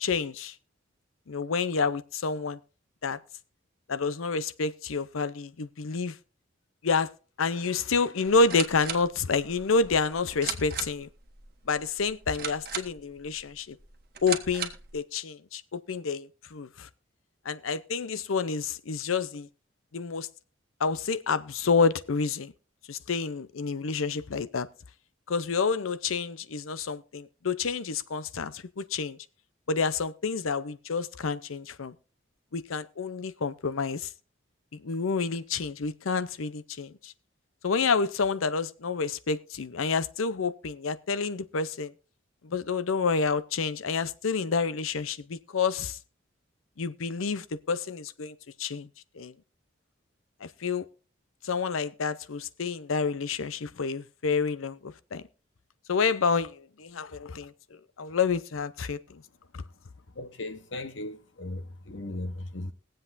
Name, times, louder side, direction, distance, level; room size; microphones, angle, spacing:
voice 1, 0.0-0.5 1.3-2.6 3.0-3.2 3.9-6.2 6.8-7.1 7.4-11.1 11.7-13.8 14.2-16.9 17.4-19.5 19.9-20.3 20.8-22.5 22.9-24.7 25.3-29.2 29.7-31.9 32.5-34.1 34.7-37.1 37.6-41.9 42.4-46.0 46.8-48.9 49.1-49.3 50.4-50.8 51.4-55.2 55.9-59.2 59.5-59.6, left 4 dB, 90° left, 0.6 m, -29 dB
sound 1, 8.3-15.0, right 8 dB, 50° right, 1.3 m, -38 dB
voice 2, 60.2-62.7, left 1 dB, 70° left, 1.1 m, -37 dB
21.5 x 7.8 x 2.6 m
head